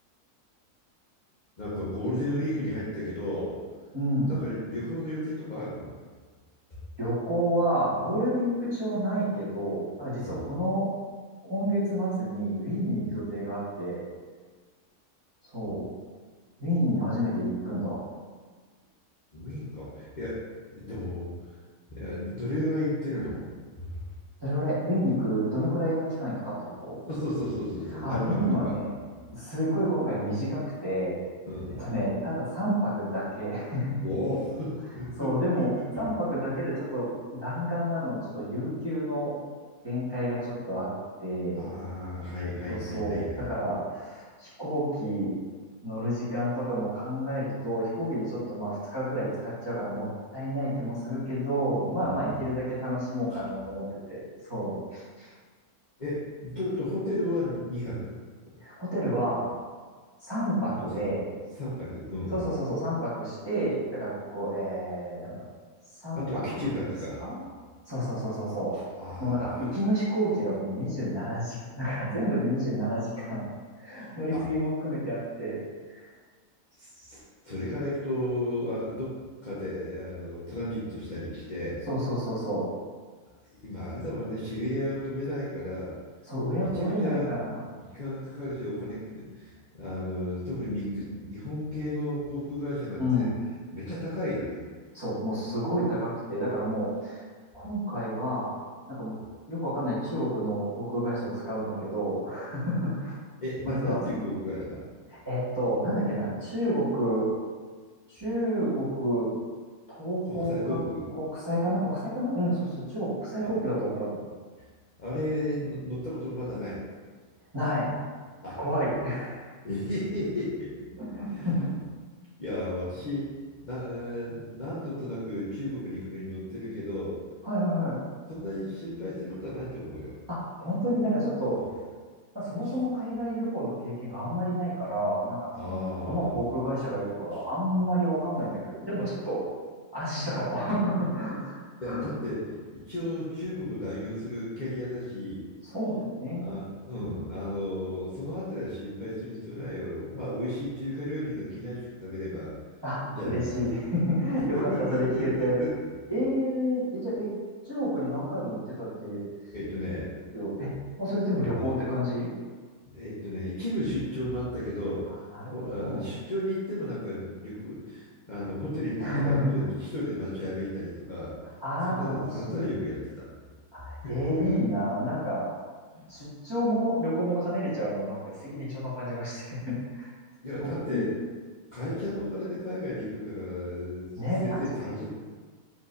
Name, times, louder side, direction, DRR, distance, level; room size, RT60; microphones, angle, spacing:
voice 1, 1.6-3.6 4.2-5.9 10.2-10.5 13.0-13.1 19.3-21.3 21.9-23.4 23.9-24.0 27.1-28.7 31.5-31.8 34.0-35.6 35.9-36.0 41.5-43.5 52.0-52.5 56.0-58.1 60.9-61.0 61.5-62.4 66.1-67.2 69.0-69.6 73.9-74.5 76.8-79.2 79.4-81.8 83.6-85.9 86.6-87.3 87.7-89.5 89.7-93.3 93.7-94.6 103.4-104.8 110.2-111.0 113.4-113.5 115.0-116.8 118.4-118.6 119.0-119.1 119.6-120.7 121.3-121.5 122.4-123.3 123.6-127.2 128.4-130.1 132.7-132.8 135.6-136.4 141.8-145.4 146.4-152.5 153.0-153.6 154.5-155.7 156.1-156.2 159.5-160.1 161.4-161.7 162.9-165.0 165.5-171.3 171.9-173.2 175.9-176.0 180.4-181.1 181.7-184.1 184.4-185.1, left 1 dB, 40° left, -10 dB, 0.8 m, -33 dB
voice 2, 3.9-4.3 7.0-10.9 11.4-14.0 15.5-15.8 16.6-18.0 24.4-27.0 28.0-29.0 29.3-31.2 31.8-34.1 35.2-35.7 36.0-39.4 39.8-40.9 41.2-41.7 42.7-45.3 45.8-55.3 58.6-59.5 60.2-61.2 62.3-65.4 66.0-66.7 67.2-67.4 67.9-68.8 69.2-73.4 73.8-75.6 75.9-76.1 81.9-82.7 86.3-87.6 93.0-93.4 94.9-97.2 97.5-98.5 98.9-99.2 99.5-103.1 103.6-104.4 105.1-107.3 108.1-109.3 109.9-110.8 111.2-114.2 117.5-118.0 118.6-119.5 121.0-121.8 127.4-128.0 130.3-131.6 132.3-139.4 139.9-142.2 145.6-146.5 152.8-155.6 156.1-157.3 157.6-159.2 160.3-162.3 165.1-166.1 169.0-169.7 171.6-172.8 173.7-175.5 176.1-180.1 180.5-181.0 184.1-184.9, equal, 15° right, -11 dB, 1.3 m, -30 dB
4.5 x 3.9 x 2.6 m, 1.5 s
omnidirectional pair, 1.6 m